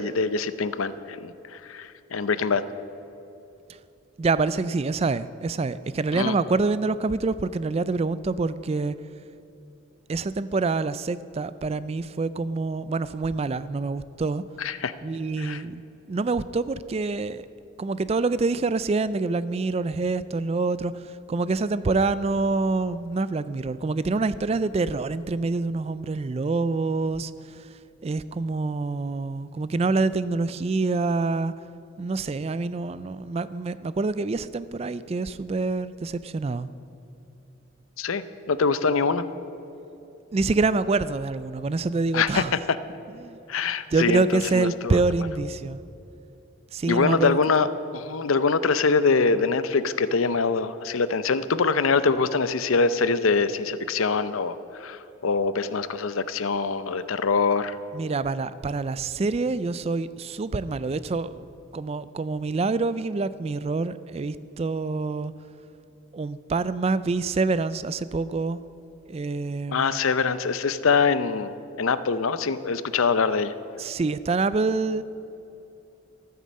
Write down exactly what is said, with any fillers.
de Jesse Pinkman en, en Breaking Bad. Ya, parece que sí, esa es, esa es. Es que en realidad mm. no me acuerdo bien de los capítulos porque en realidad te pregunto porque esa temporada, la sexta, para mí fue como... Bueno, fue muy mala, no me gustó. Y no me gustó porque como que todo lo que te dije recién, de que Black Mirror es esto, es lo otro, como que esa temporada no, no es Black Mirror. Como que tiene unas historias de terror entre medio de unos hombres lobos. Es como... Como que no habla de tecnología... No sé, a mí no... no me, me acuerdo que vi esa temporada y quedé súper decepcionado. ¿Sí? ¿No te gustó ni uno? Ni siquiera me acuerdo de alguno, con eso te digo todo. Yo sí, creo que ese es el peor indicio. Sí, y bueno, de alguna, de alguna otra serie de, de Netflix que te haya llamado así la atención. ¿Tú por lo general te gustan así series de ciencia ficción o, o ves más cosas de acción o de terror? Mira, para, para la serie yo soy súper malo. De hecho, como, como milagro vi Black Mirror, he visto un par más, vi Severance hace poco. Eh, ah, Severance, este está en, en Apple, ¿no? Sí, he escuchado hablar de ella. Sí, está en Apple.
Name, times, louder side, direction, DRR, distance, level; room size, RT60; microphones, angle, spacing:
voice 1, 0.0-2.6 6.1-6.3 14.6-14.9 15.4-15.6 38.0-39.3 42.1-42.8 43.5-44.2 44.5-45.0 46.9-57.8 69.7-73.5, left 4 dB, 80° left, 14 dB, 0.6 m, -24 dB
voice 2, 4.2-9.0 10.1-14.4 15.0-15.8 16.1-17.5 17.8-27.7 28.0-31.5 32.0-36.7 40.3-42.5 43.2-43.4 43.9-45.8 46.7-47.4 57.9-61.5 61.7-65.3 66.1-68.6 69.1-70.0 73.8-75.0, right 3 dB, 30° right, 16 dB, 0.3 m, -26 dB
13.5 x 9.5 x 7.5 m, 2.9 s
head